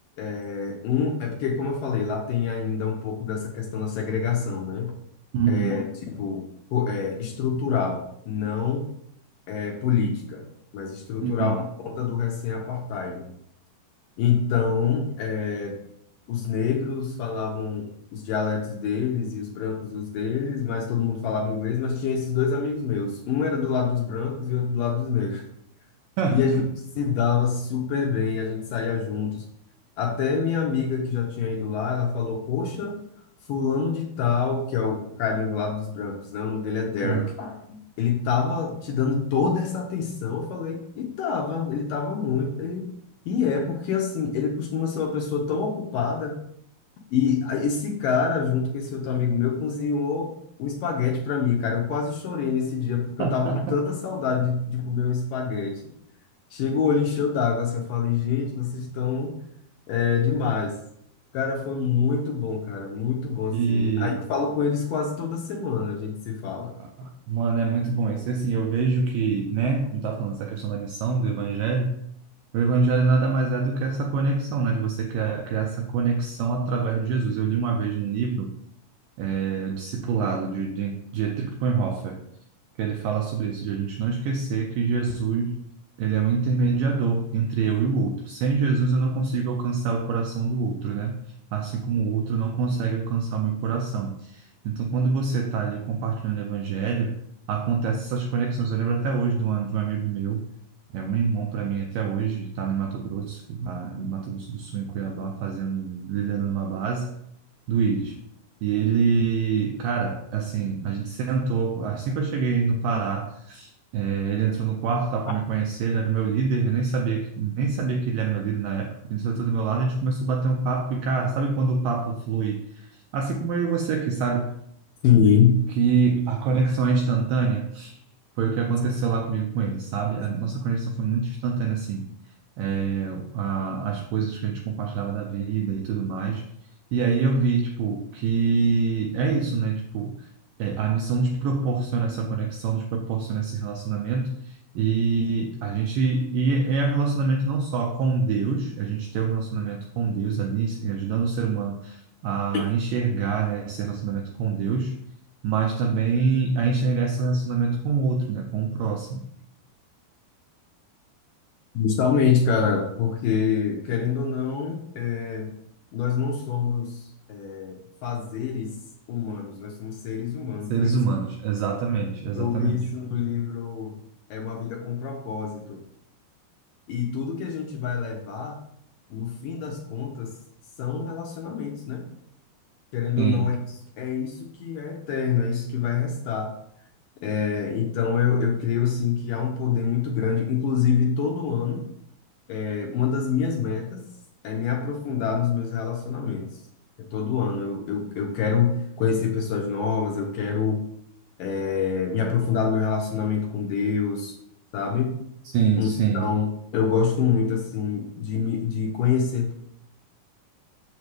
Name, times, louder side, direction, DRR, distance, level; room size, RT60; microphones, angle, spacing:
voice 1, 0.2-4.9 5.5-6.5 6.7-8.9 9.5-10.5 10.7-13.3 14.2-15.8 16.3-25.4 26.3-26.6 27.0-29.4 30.0-33.0 33.5-37.6 38.0-42.9 43.3-46.4 47.1-50.3 50.6-55.8 56.5-59.3 59.9-60.8 61.3-66.7 125.0-125.6 161.7-165.5 165.9-168.7 169.1-170.9 172.4-173.9 174.3-175.8 176.9-178.6 179.1-180.3 180.8-182.0 182.9-183.6 184.0-186.5 187.2-191.9 192.5-194.0 194.4-196.5 197.0-200.8 201.4-204.4 204.7-205.1 205.8-209.5, left 6 dB, 75° left, 1 dB, 2.1 m, -26 dB
voice 2, 5.3-5.8 11.2-11.6 26.2-26.4 37.0-37.3 53.2-53.8 63.5-64.3 66.8-71.9 72.5-78.5 79.2-82.2 82.8-85.6 86.0-91.1 91.5-97.2 97.5-100.5 100.9-107.1 107.7-108.2 108.6-124.6 125.8-128.0 128.4-132.1 132.6-136.4 136.9-140.3 140.6-155.0 155.4-159.2 170.7-172.9 183.2-183.5 205.5-206.3, right 5 dB, 85° right, 3 dB, 2.0 m, -25 dB
7.1 x 6.8 x 3.2 m, 0.72 s
omnidirectional pair, 4.6 m